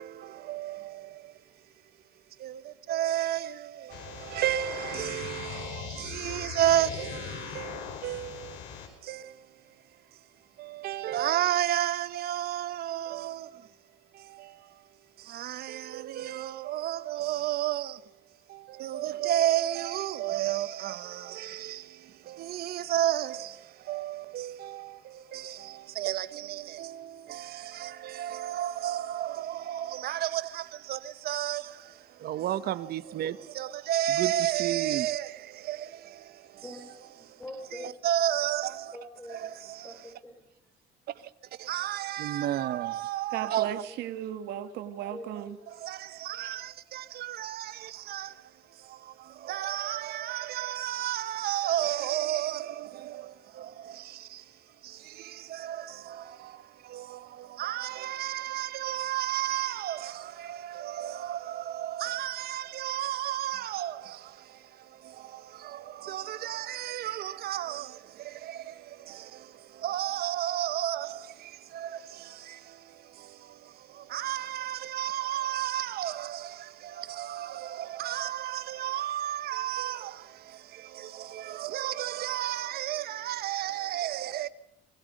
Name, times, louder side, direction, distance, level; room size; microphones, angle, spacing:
voice 1, 2.9-3.4 4.4-5.2 6.2-6.9 8.0-8.3 10.8-13.0 16.7-17.8 18.8-18.9 19.2-20.9 22.6-23.3 23.9-24.0 24.4-24.5 26.0-26.2 28.2-29.3 30.0-30.3 30.9-31.0 31.3-31.6 32.3-33.3 33.9-35.2 38.0-38.7 41.7-43.6 49.5-50.2 50.6-52.6 57.6-59.9 62.0-63.9 66.1-66.2 66.5-66.6 66.9-67.0 67.4-67.7 69.8-71.0 74.1-74.4 74.7-76.1 78.0-78.3 78.8-80.0 81.7-84.5, right 12 dB, 70° right, 1.1 m, -29 dB
sound 1, 3.9-8.9, left 8 dB, 80° left, 4.8 m, -40 dB
voice 2, 36.6-37.9 38.9-39.5 39.8-40.4 42.3-42.5 43.9-44.0 45.1-45.7, left 1 dB, 10° left, 5.0 m, -45 dB
voice 3, 43.3-45.6, right 10 dB, 85° right, 1.8 m, -36 dB
25.5 x 21.0 x 5.4 m
cardioid pair, 110°, 17 cm